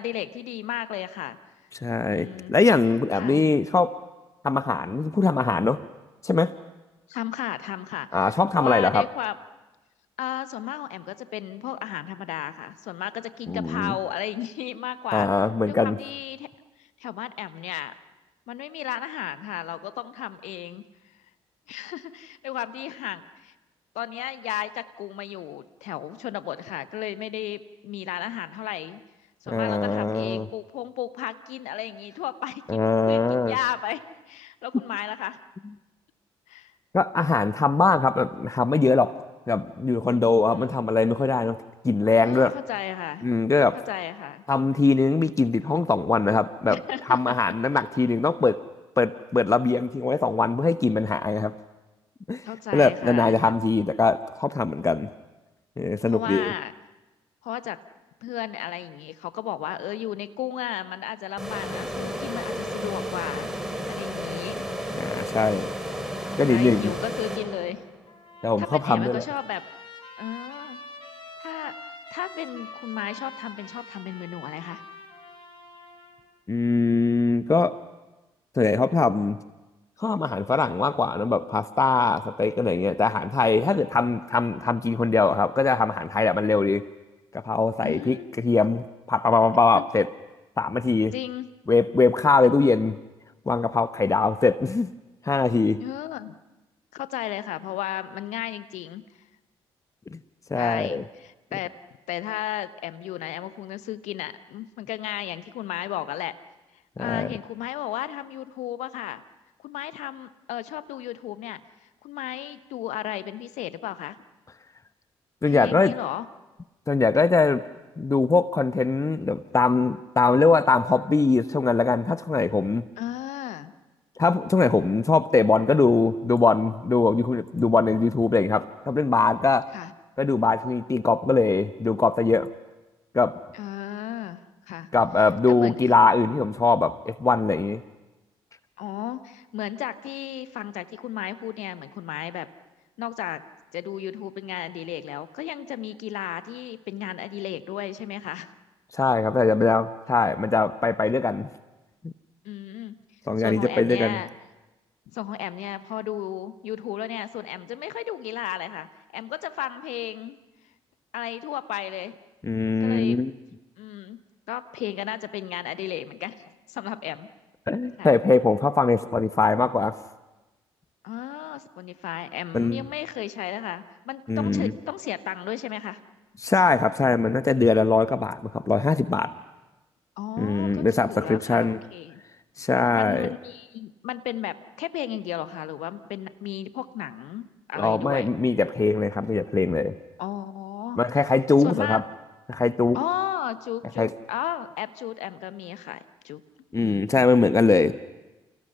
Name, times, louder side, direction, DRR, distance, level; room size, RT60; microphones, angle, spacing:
voice 1, 0.0-1.4 2.1-2.6 3.1-3.4 7.1-9.4 10.2-15.3 15.7-16.5 16.8-17.9 18.5-20.8 21.7-23.5 23.9-29.0 29.4-35.4 36.5-36.7 40.1-40.7 42.2-43.3 43.9-44.4 46.7-47.8 52.4-53.5 56.1-56.7 57.4-57.8 58.2-63.5 63.9-64.7 66.4-67.8 68.6-69.6 70.2-70.8 71.4-71.7 72.1-74.8 87.8-88.4 89.7-89.8 91.1-91.5 92.4-92.5 95.8-96.3 96.9-99.0 100.6-101.7 102.1-106.4 107.0-109.2 109.6-111.6 112.0-114.2 115.4-116.2 123.0-123.7 129.7-129.9 133.5-134.9 135.5-135.8 138.8-142.5 143.0-143.4 143.7-148.5 152.4-152.9 153.4-154.3 155.1-158.9 159.1-160.4 161.1-162.2 162.8-163.2 163.8-164.2 164.5-167.3 168.0-168.1 171.0-176.0 180.2-182.2 182.9-188.3 190.2-191.0 191.6-192.0 192.9-196.4 196.8-197.5, left 13 dB, 65° left, 14 dB, 1.1 m, -33 dB
voice 2, 1.7-3.9 4.4-5.8 6.2-6.5 8.1-9.1 13.5-13.9 15.1-16.0 29.5-30.5 32.7-33.5 36.9-39.1 39.5-41.6 41.8-42.5 43.2-43.8 44.5-46.8 47.1-48.6 49.0-51.5 52.3-52.5 52.7-55.1 55.8-56.5 65.0-65.7 66.4-66.9 68.4-69.2 76.5-77.7 78.5-79.4 80.0-86.8 87.3-90.1 90.6-91.1 91.7-92.9 93.5-94.9 95.2-95.8 100.1-100.2 100.5-101.0 107.0-107.3 115.4-115.9 116.9-117.6 118.0-122.8 124.2-129.7 130.2-132.5 133.1-133.3 134.9-137.8 148.9-151.5 152.0-152.1 153.3-154.2 162.5-163.3 167.7-170.0 172.5-172.8 174.3-174.7 176.4-179.3 180.4-181.8 182.6-183.3 187.8-189.9 191.0-192.0 192.5-193.0 194.0-194.1 196.7-197.9, left 4 dB, 25° left, 14 dB, 1.0 m, -22 dB
sound 1, 61.4-68.0, equal, 5° right, 5.1 m, -32 dB
Trumpet, 68.1-76.3, left 3 dB, 40° left, 7.3 m, -44 dB
30.0 x 29.5 x 5.7 m, 1.1 s
figure-of-eight pair, 40°, 13 cm